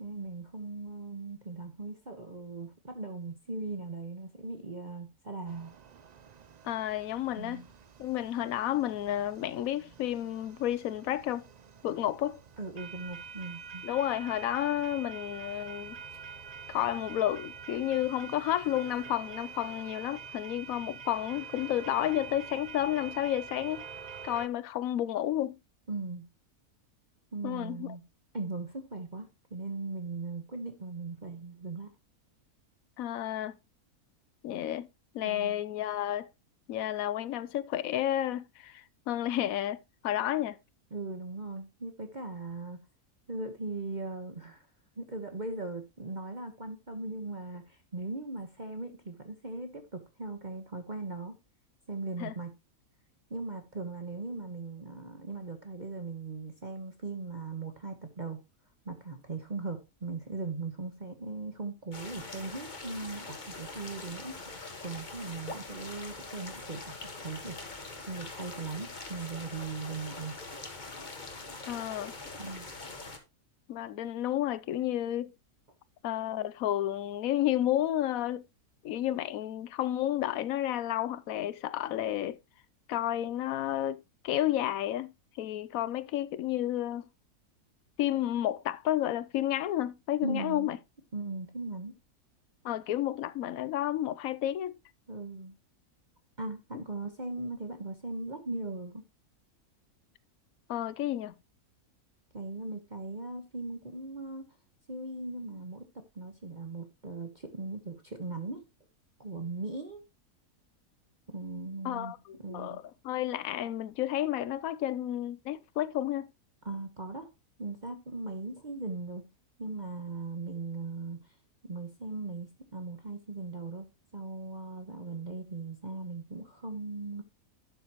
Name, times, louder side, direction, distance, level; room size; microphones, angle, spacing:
voice 1, 0.0-5.7 7.4-7.7 12.6-13.9 25.9-26.3 27.3-28.0 28.3-31.9 35.2-35.6 40.9-42.9 43.3-44.7 45.0-51.4 51.9-52.5 53.3-58.4 58.8-64.4 64.8-70.3 72.4-72.7 90.2-90.7 91.1-92.0 95.1-95.6 96.4-99.0 102.3-104.5 104.9-108.7 109.2-110.0 111.3-112.8 116.6-117.3 117.6-119.3 119.6-121.2 121.6-127.2, right 3 dB, 30° right, 1.3 m, -39 dB
short train close, 5.5-24.5, right 6 dB, 80° right, 0.3 m, -46 dB
voice 2, 6.6-7.6 8.0-11.4 11.8-12.4 13.8-16.0 16.7-23.8 24.2-25.6 27.4-28.0 33.0-33.6 34.4-34.9 35.1-36.3 36.7-40.6 52.2-52.3 71.7-72.1 73.7-75.3 76.0-78.4 78.8-82.4 82.9-87.0 88.0-90.8 92.6-94.8 100.7-101.3 111.8-116.3, left 12 dB, 70° left, 1.1 m, -31 dB
sound 1, 61.9-73.2, left 3 dB, 30° left, 1.6 m, -43 dB
12.0 x 7.0 x 3.0 m
omnidirectional pair, 1.6 m